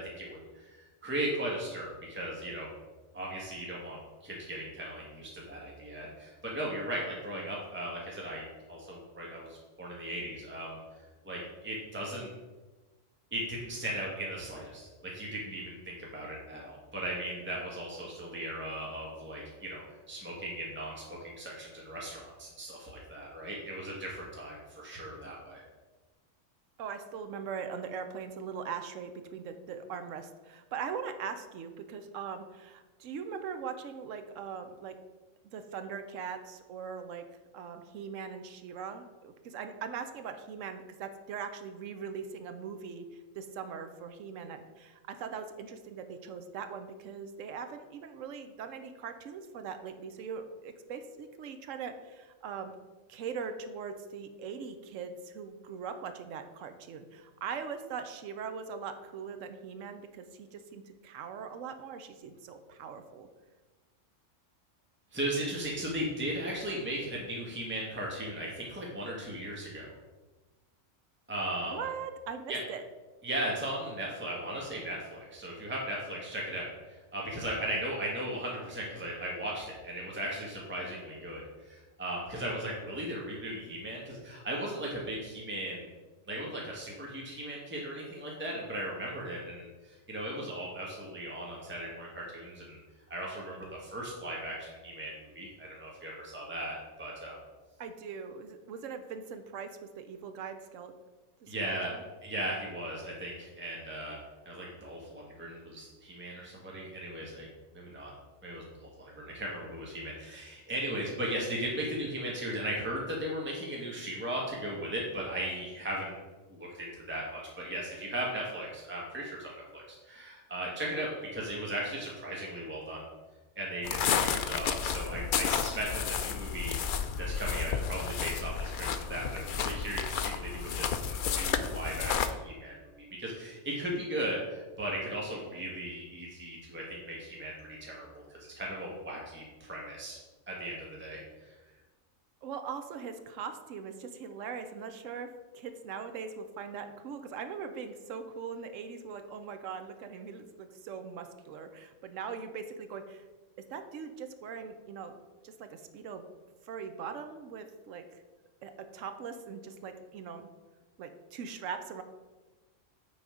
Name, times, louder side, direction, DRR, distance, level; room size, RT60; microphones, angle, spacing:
voice 1, 0.0-2.7 3.1-10.8 11.2-12.3 13.3-25.6 65.1-69.9 71.3-71.8 72.5-72.6 73.2-85.9 86.3-92.8 93.1-97.4 101.5-101.9 102.2-104.2 104.4-107.4 107.7-108.1 108.4-108.6 109.0-116.1 116.5-123.0 123.5-126.7 127.2-132.7 133.2-140.2 140.5-141.6, right 1 dB, 10° right, -3 dB, 1.3 m, -37 dB
voice 2, 26.8-34.9 35.5-37.3 37.5-52.8 53.1-63.3 71.6-72.8 97.8-100.9 101.4-102.0 142.4-145.3 145.5-153.2 153.7-155.2 155.4-156.2 156.6-158.2 158.6-160.5 161.0-162.0, right 6 dB, 80° right, 8 dB, 1.1 m, -41 dB
sound 1, 123.8-132.3, left 7 dB, 65° left, 0.5 m, -32 dB
9.0 x 4.1 x 4.9 m, 1.2 s
omnidirectional pair, 1.3 m